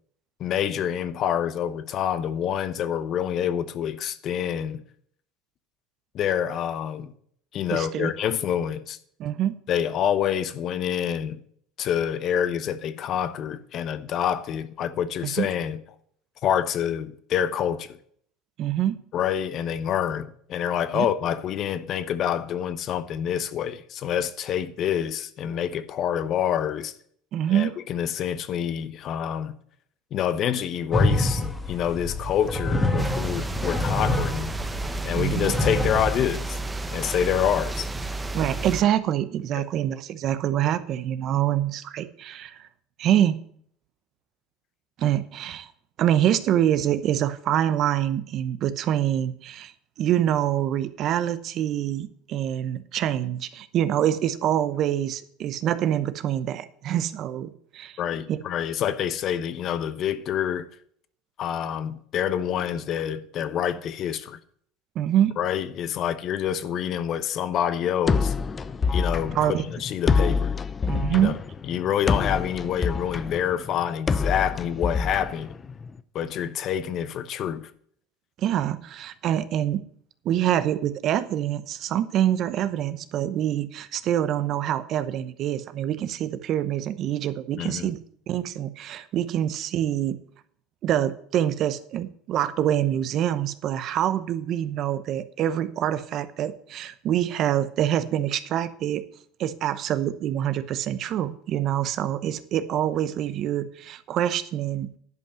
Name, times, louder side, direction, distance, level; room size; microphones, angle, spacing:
voice 1, 0.4-4.8 6.1-7.1 7.5-9.0 9.7-11.4 11.8-15.8 16.4-18.0 19.1-26.9 27.5-29.6 30.1-34.5 35.0-36.6 36.9-37.9 39.6-39.7 58.0-60.7 61.4-64.4 65.4-68.3 68.9-70.6 71.1-71.3 71.7-75.5 76.1-77.7 87.6-87.9, left 9 dB, 50° left, 1.0 m, -27 dB
voice 2, 7.7-8.1 9.2-9.6 15.4-15.5 18.6-19.0 20.9-21.1 27.3-27.7 35.1-35.5 38.3-42.7 43.0-43.4 45.0-45.7 46.0-49.7 50.0-58.0 58.3-58.4 64.9-65.4 69.3-69.6 70.9-71.4 78.4-79.8 80.2-88.0 88.3-90.2 90.8-99.0 99.4-104.9, right 11 dB, 50° right, 0.8 m, -25 dB
sound 1, 30.9-36.3, left 2 dB, 10° left, 1.6 m, -26 dB
sound 2, 33.0-38.8, right 2 dB, 15° right, 0.9 m, -31 dB
Psycho Beat, 68.1-76.0, left 5 dB, 25° left, 0.6 m, -26 dB
11.0 x 5.5 x 7.5 m
supercardioid pair, 95°, 0 cm